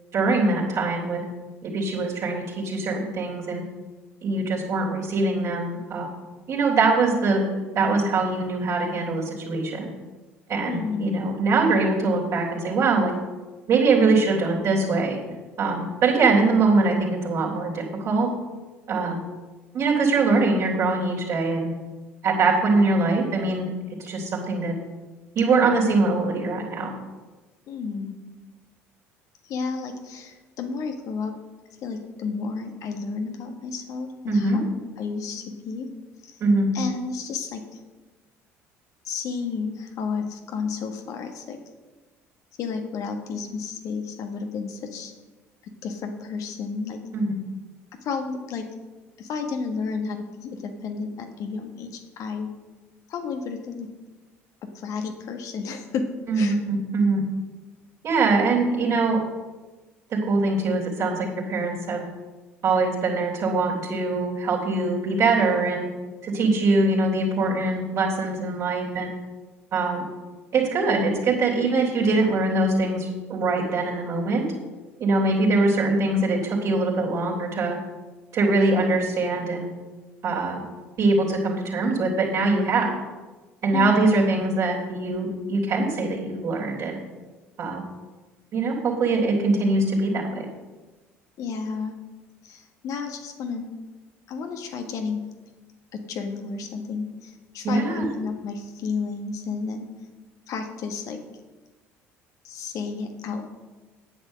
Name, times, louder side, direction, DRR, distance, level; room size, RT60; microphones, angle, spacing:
voice 1, 0.1-1.2 1.6-3.6 4.2-6.2 6.5-7.4 7.7-9.9 10.5-13.1 13.7-15.2 15.6-18.3 18.9-19.2 19.7-21.7 22.2-23.7 24.0-24.7 25.3-26.9 34.3-34.6 36.4-36.7 47.1-47.4 56.3-57.3 58.0-59.2 60.2-62.0 62.6-65.9 66.2-69.1 69.7-70.1 70.5-74.5 75.0-77.8 78.3-79.7 80.2-80.6 81.0-83.0 83.6-87.0 87.6-87.8 88.5-90.5 97.6-98.0, right 3 dB, 45° right, -4 dB, 3.3 m, -23 dB
voice 2, 10.7-11.2 27.7-28.2 29.4-31.3 31.8-35.9 36.2-36.4 36.7-37.8 39.0-41.6 42.6-45.1 45.8-47.0 48.0-48.7 49.2-52.5 53.1-53.9 54.7-56.1 56.3-56.6 83.7-84.1 91.4-91.9 92.4-93.7 94.3-95.2 95.9-99.9 100.5-101.2 102.4-103.5, left 5 dB, 50° left, 5 dB, 1.5 m, -32 dB
10.0 x 8.9 x 6.4 m, 1.2 s
figure-of-eight pair, 60°, 7 cm